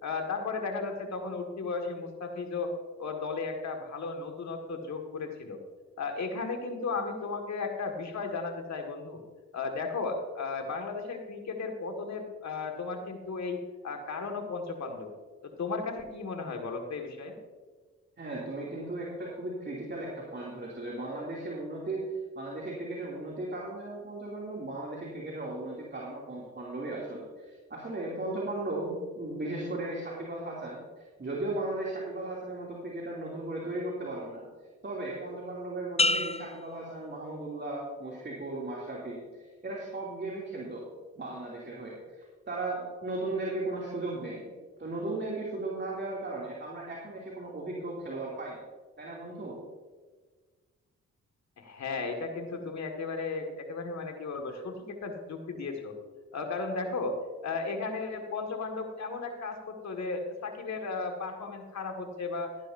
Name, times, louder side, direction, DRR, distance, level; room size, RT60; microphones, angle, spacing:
voice 1, 0.0-2.7 3.0-5.6 6.0-9.2 9.5-15.1 15.4-17.3 51.6-55.9 56.3-57.2 57.4-62.7, left 4 dB, 60° left, 4 dB, 2.0 m, -35 dB
voice 2, 18.2-22.0 22.4-34.4 34.8-40.8 41.2-42.2 42.5-44.5 44.8-48.6 49.0-49.6, right 2 dB, 35° right, -4 dB, 2.8 m, -36 dB
sound 1, 36.0-37.8 38.3-38.7, left 3 dB, 20° left, 0.6 m, -31 dB
15.0 x 11.5 x 2.7 m, 1.4 s
supercardioid pair, 45°, 31 cm